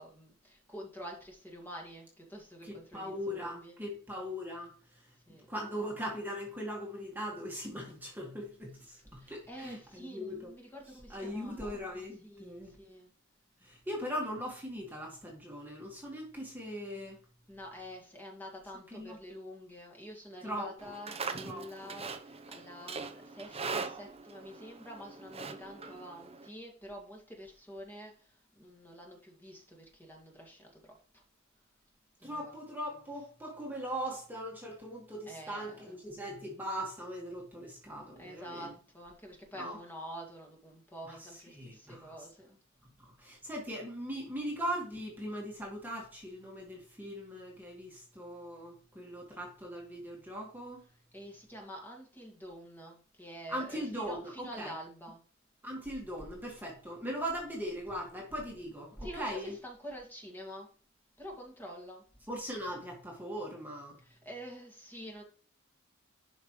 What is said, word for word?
mhmm, contro altri esseri umani piuttosto che Che contro gli paura, zombie. che paura. Sì. Quando capitano in quella comunità dove si mangiano le persone. Eh sì, non mi Aiuto, ricordo come si aiuto chiamava. Sì, veramente. sì. Io però non l'ho finita la stagione, non so neanche se... No, è, è andata So che tanto per le no. lunghe. Io sono Troppo, arrivata nella troppo. la sesta o settima, mi sembra, ma sono andati tanto avanti, però molte persone non, non l'hanno più visto perché l'hanno trascinato troppo. Troppo, troppo, un po' come Lost, a un certo punto ti stanchi, Eh, dici, senti, basta, mi avete rotto le scatole, veramente. esatto, anche perché poi è No, monotono dopo un po', ma sempre le sì, stesse basta. cose. No. Senti, eh, mi, mi ricordi prima di salutarci il nome del film che hai visto, quello tratto dal videogioco? E si chiama Until Dawn, che è eh, Until fino, Dawn, fino ok. all'alba. Until Dawn, perfetto. Me lo vado a vedere, guarda, e poi ti dico, Sì, non so se ok? sta ancora al cinema, però controlla. Forse è una piattaforma. Eh, sì, no-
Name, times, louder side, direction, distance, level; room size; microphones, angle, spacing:
voice 1, 0.0-3.8 5.3-5.5 9.2-11.8 12.2-13.1 17.5-31.2 32.2-32.5 35.3-35.9 38.2-42.6 51.1-55.2 59.0-60.7 61.2-62.0 64.0-65.2, equal, 10° left, 2.1 m, -47 dB
voice 2, 2.6-5.1 5.5-10.5 11.1-12.7 13.6-17.2 18.9-19.2 20.4-20.7 21.4-21.9 32.2-38.7 39.5-39.8 41.1-42.1 43.0-50.9 53.5-54.7 55.6-59.6 62.3-64.0, equal, 10° right, 1.9 m, -40 dB
Livestock farm animals working animals, 20.8-26.5, right 4 dB, 30° right, 0.8 m, -41 dB
11.5 x 5.3 x 3.2 m
head